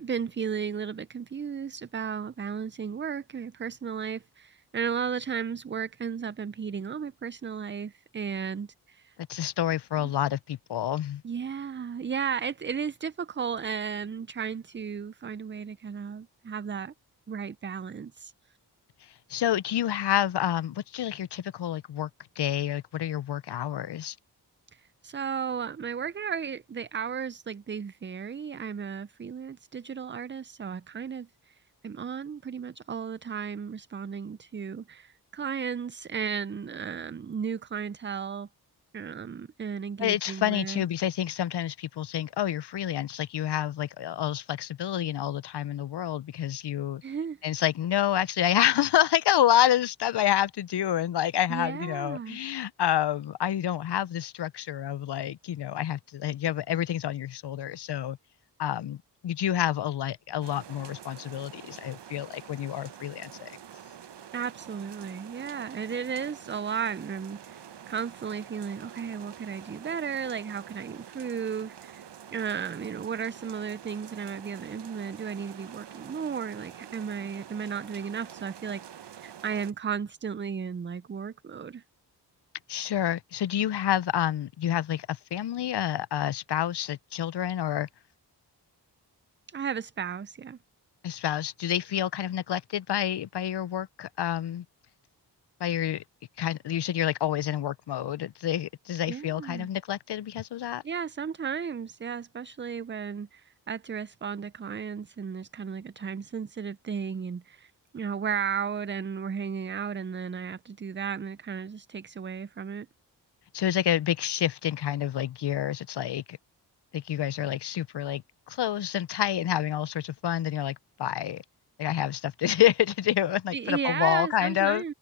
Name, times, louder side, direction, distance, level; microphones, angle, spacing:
voice 1, 0.0-9.2 11.2-16.9 17.3-18.3 24.7-38.5 38.9-40.8 47.0-47.4 51.5-52.4 64.3-81.8 89.5-90.6 99.1-99.7 100.8-112.9 123.5-124.9, right 7 dB, 25° right, 0.5 m, -34 dB
voice 2, 9.3-11.2 19.3-22.1 22.4-24.2 40.0-47.0 47.4-58.2 58.6-63.6 82.7-87.9 91.0-94.6 95.6-96.0 96.4-100.8 113.5-116.4 116.9-118.2 118.5-121.4 121.8-124.8, left 11 dB, 65° left, 0.7 m, -28 dB
sound 1, 60.4-79.7, right 9 dB, 70° right, 1.0 m, -47 dB
cardioid pair, 45°, 43 cm